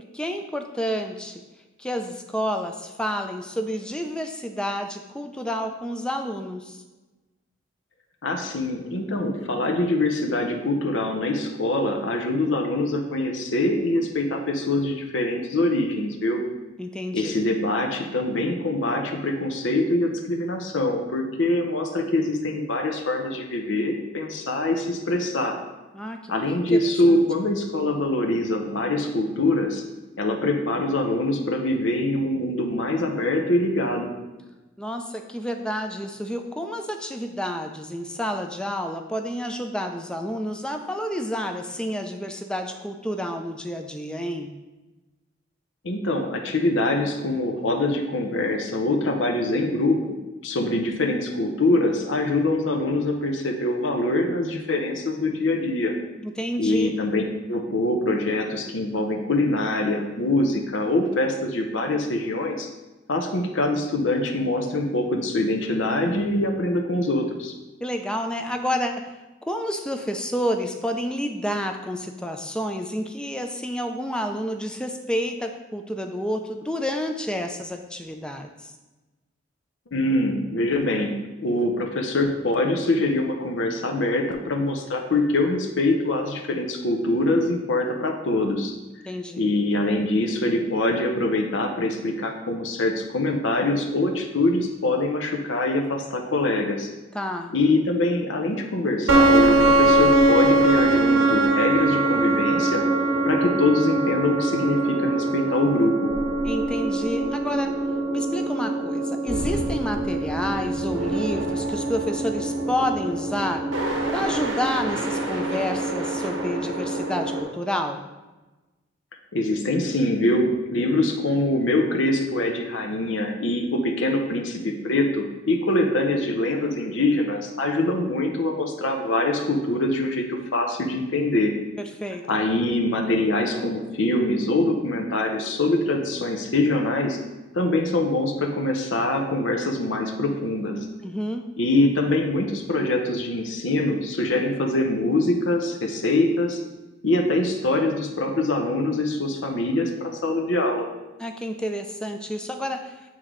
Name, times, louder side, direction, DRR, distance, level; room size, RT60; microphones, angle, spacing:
voice 1, 0.1-1.3 1.8-6.8 16.8-17.4 25.9-26.3 26.7-26.8 27.1-27.2 34.8-44.5 56.2-56.9 67.8-69.1 69.5-78.7 89.1-89.4 97.1-97.5 106.4-107.7 108.1-118.0 132.0-132.4 141.0-141.4 151.2-153.0, equal, 5° left, 4 dB, 0.4 m, -29 dB
voice 2, 8.2-16.4 17.1-25.6 26.3-29.8 30.2-34.1 45.8-50.0 50.4-55.9 56.6-57.2 57.5-62.7 63.1-67.5 79.9-81.2 81.4-88.7 89.4-96.9 97.5-102.8 103.3-106.1 119.3-131.5 132.3-137.2 137.5-140.8 141.6-146.6 147.0-150.9, left 2 dB, 80° left, 3 dB, 0.8 m, -24 dB
sound 1, 99.1-117.4, right 2 dB, 85° right, 1.0 m, -22 dB
8.4 x 3.7 x 3.1 m, 1.1 s
head